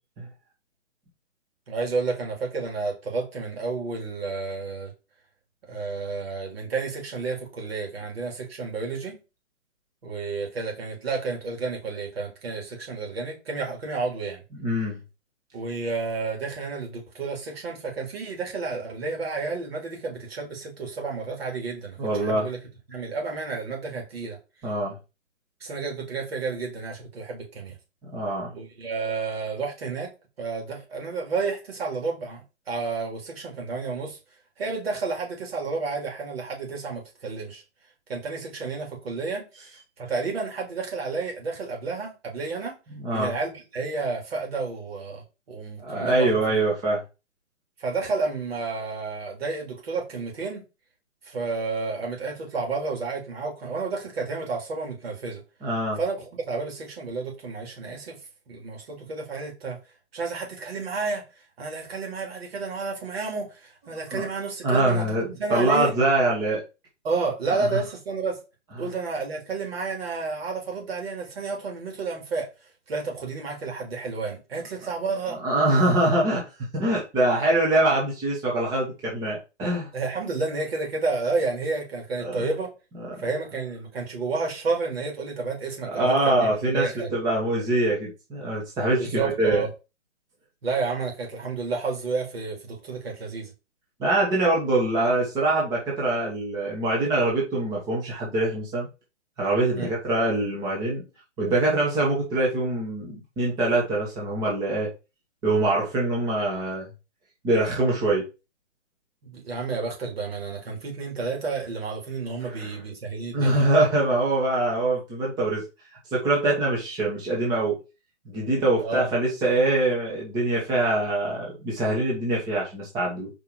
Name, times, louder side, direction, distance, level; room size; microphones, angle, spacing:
voice 1, 1.7-4.9 5.7-9.1 10.0-14.4 15.5-22.6 22.9-24.4 25.6-27.7 28.5-30.1 30.4-34.2 34.6-37.6 38.1-39.4 40.0-42.7 43.1-45.2 45.5-46.6 47.8-50.6 51.2-55.4 56.0-58.2 58.5-59.8 60.1-61.2 61.6-65.9 67.0-68.4 68.8-72.5 72.9-75.4 79.9-82.7 83.2-87.1 89.0-89.7 90.6-93.5 99.7-100.0 109.2-113.7 118.8-119.1, right 4 dB, 55° right, 3.5 m, -31 dB
voice 2, 14.6-15.0 22.0-22.5 24.6-25.0 28.1-28.5 42.9-43.3 45.8-47.0 55.6-56.0 64.1-64.2 64.6-66.6 67.6-67.7 75.4-76.4 76.7-79.9 82.2-82.5 82.9-83.1 85.9-89.6 94.0-98.9 99.4-101.0 101.4-104.9 105.4-106.9 107.4-108.2 112.4-112.7 113.3-115.6 116.1-117.8 118.2-123.3, right 2 dB, 10° right, 1.5 m, -24 dB
4.9 x 4.8 x 4.9 m
hypercardioid pair, 160°, 37 cm